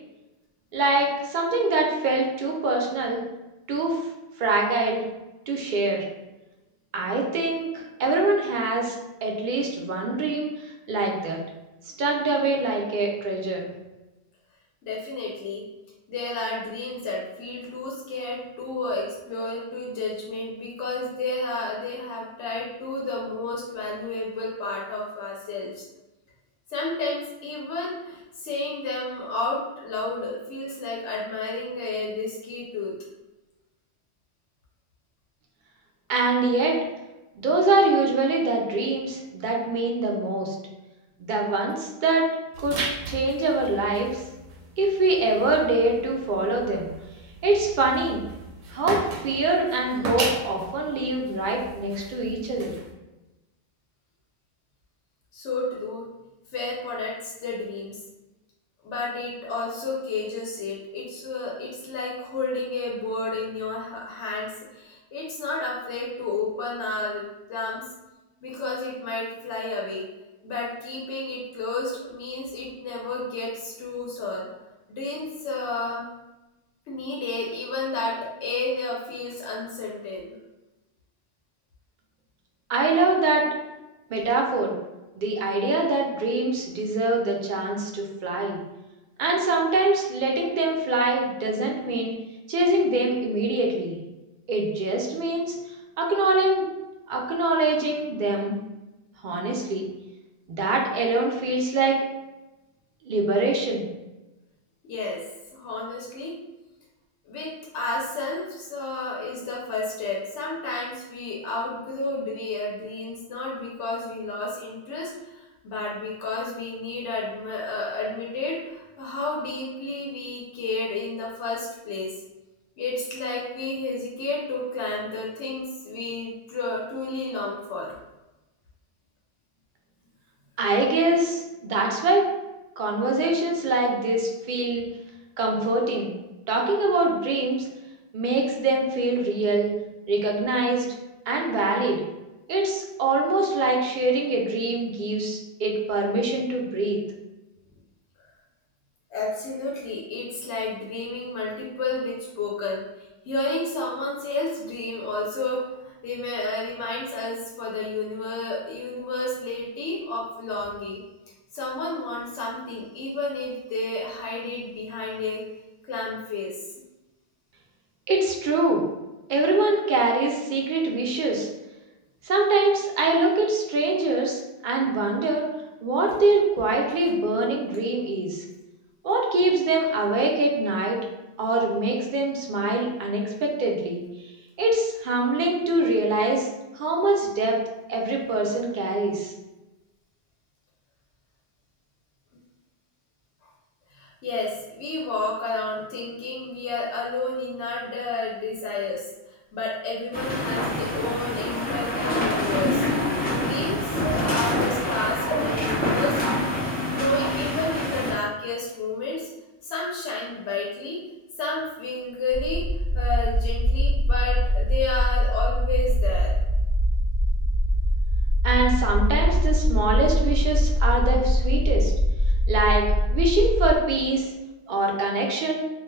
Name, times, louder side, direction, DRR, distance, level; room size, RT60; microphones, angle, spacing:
voice 1, 0.7-3.2 3.7-4.0 4.4-5.0 5.5-6.1 6.9-9.0 9.2-10.5 10.9-11.4 12.0-13.6 36.1-36.8 37.4-40.5 41.2-42.3 42.6-44.2 44.8-46.9 47.4-48.2 48.7-52.8 82.7-83.5 84.1-84.7 85.2-88.6 89.2-92.1 92.5-94.0 94.5-95.6 96.0-96.7 97.1-98.5 99.2-99.9 100.5-102.0 103.0-103.9 130.6-132.3 132.8-134.8 135.4-136.1 136.5-137.7 138.1-139.7 140.1-140.9 141.3-142.0 142.5-147.0 168.1-168.9 169.3-171.5 172.2-175.5 175.8-178.4 179.0-181.0 181.4-184.0 184.6-186.5 186.7-187.6 187.9-189.3 218.4-221.9 222.5-222.8 223.1-224.3 224.7-225.6, right 2 dB, 55° right, 0 dB, 0.6 m, -24 dB
voice 2, 14.8-15.6 16.1-25.8 26.7-32.9 55.3-56.1 56.5-58.0 58.8-67.8 68.4-70.0 70.4-74.5 74.9-76.1 76.9-80.4 104.8-105.2 105.5-106.3 107.3-122.1 122.8-127.9 149.1-161.0 161.5-165.4 165.9-166.5 193.9-199.1 199.5-202.8 203.3-206.2 206.8-209.3 209.6-211.0 211.4-212.6 212.9-216.3, left 3 dB, 90° left, -3 dB, 0.9 m, -31 dB
sound 1, 42.5-52.9, right 2 dB, 80° right, 0.9 m, -36 dB
sound 2, 200.1-208.1, left 1 dB, 15° left, 0.3 m, -26 dB
sound 3, 212.3-223.8, equal, 60° left, 0.6 m, -22 dB
2.4 x 2.2 x 3.1 m, 1.0 s
omnidirectional pair, 1.1 m